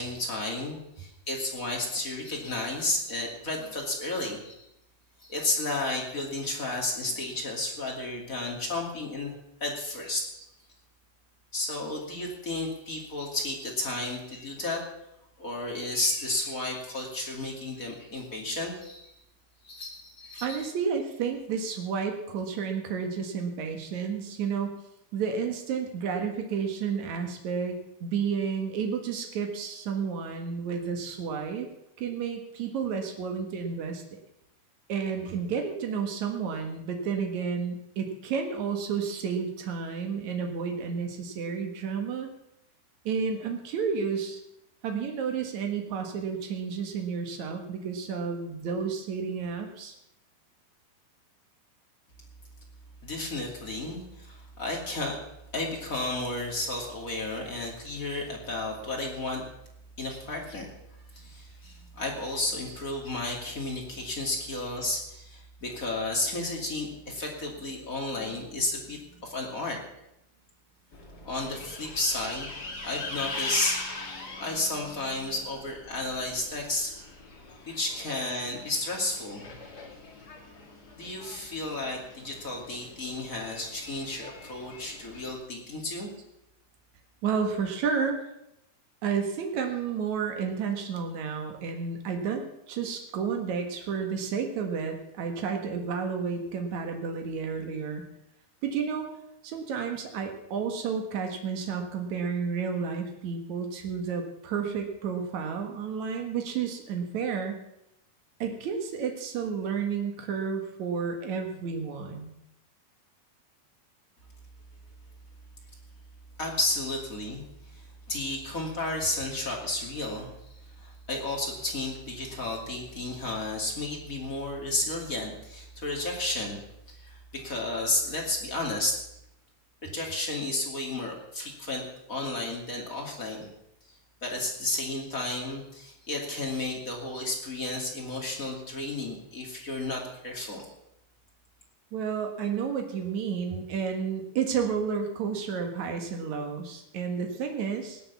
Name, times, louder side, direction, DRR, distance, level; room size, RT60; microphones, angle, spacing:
voice 1, 0.0-4.7 5.2-9.3 9.6-10.2 11.5-14.8 15.4-19.1 19.6-20.6 53.0-55.2 55.5-59.4 60.0-60.7 61.1-69.8 71.2-72.5 72.8-73.8 74.4-76.9 77.6-79.5 81.0-86.1 116.4-117.4 117.7-126.6 126.9-129.0 129.8-133.5 133.9-140.7, left 2 dB, 35° left, -1 dB, 1.4 m, -32 dB
voice 2, 20.4-24.8 25.1-31.7 32.0-34.0 34.9-42.3 43.1-44.4 44.8-49.9 62.7-62.8 68.3-68.5 87.2-88.2 89.0-98.0 98.6-99.1 99.4-107.6 108.4-112.3 141.9-148.0, right 6 dB, 80° right, 4 dB, 1.6 m, -31 dB
Bus, 70.9-85.3, left 3 dB, 50° left, 1.1 m, -41 dB
19.0 x 8.8 x 7.1 m, 0.83 s
omnidirectional pair, 6.0 m